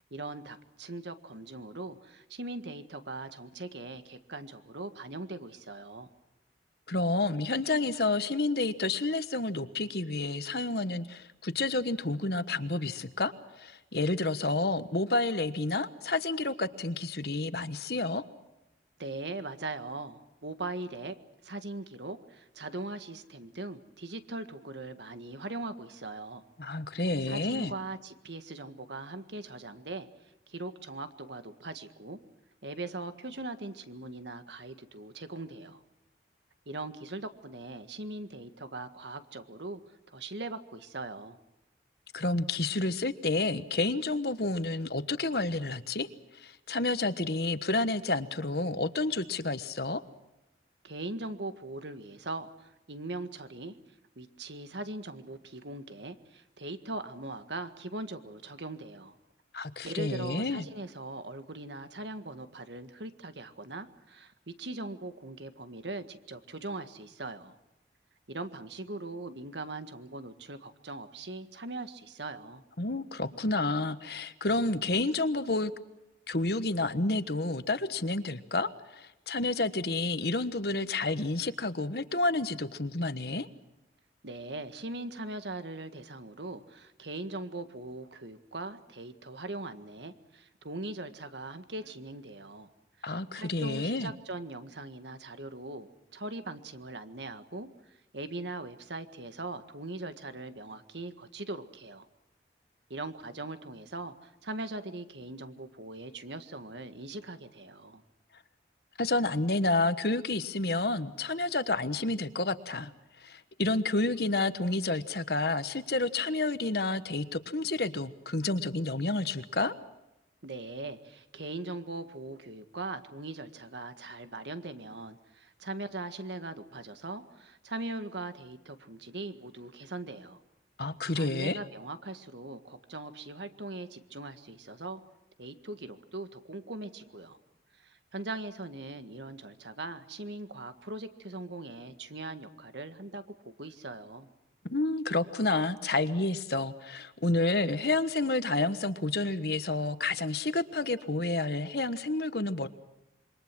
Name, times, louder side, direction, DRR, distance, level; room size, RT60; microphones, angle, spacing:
voice 1, 0.1-6.1 19.0-21.2 21.4-26.5 27.3-30.1 30.5-32.2 32.6-35.8 36.7-39.8 40.1-41.4 50.8-53.8 54.2-59.2 59.8-67.6 68.3-72.6 84.2-92.7 93.1-97.7 98.1-102.1 102.9-108.0 120.4-130.4 131.2-135.0 135.4-137.4 137.8-144.3, right 2 dB, 80° right, 10 dB, 1.8 m, -40 dB
voice 2, 6.9-18.2 26.6-27.7 42.1-46.1 46.3-50.0 59.5-60.7 72.8-75.7 76.3-83.5 93.0-94.1 109.0-112.9 113.2-119.7 130.8-131.6 144.7-152.7, left 2 dB, 60° left, 12 dB, 1.3 m, -30 dB
27.0 x 24.0 x 6.2 m, 0.95 s
head